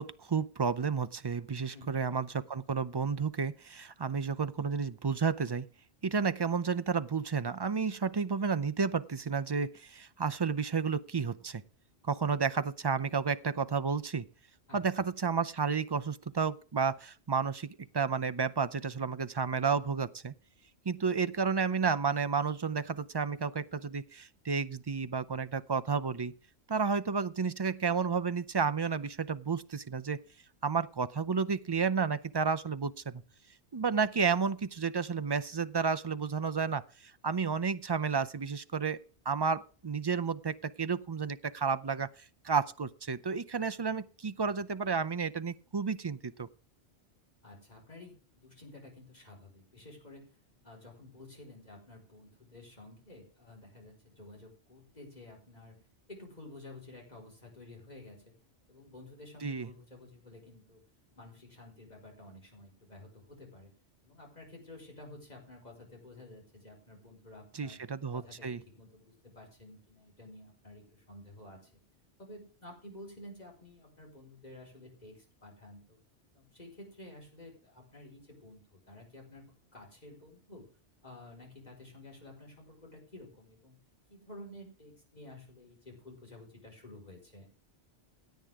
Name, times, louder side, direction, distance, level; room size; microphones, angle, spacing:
voice 1, 0.0-5.7 6.0-11.6 12.1-14.2 14.7-20.3 20.9-26.3 26.7-30.2 30.6-33.2 33.7-36.8 37.2-39.0 39.3-42.1 42.4-46.5 59.4-59.7 67.5-68.6, right 5 dB, 40° right, 0.4 m, -31 dB
voice 2, 14.7-15.1 47.4-50.3 50.6-55.8 56.1-58.3 58.7-60.8 61.1-63.7 64.0-67.9 68.1-71.7 72.2-76.0 76.3-80.7 81.0-83.8 84.1-87.5, left 2 dB, 35° left, 5.0 m, -52 dB
17.0 x 9.3 x 3.6 m
omnidirectional pair, 1.2 m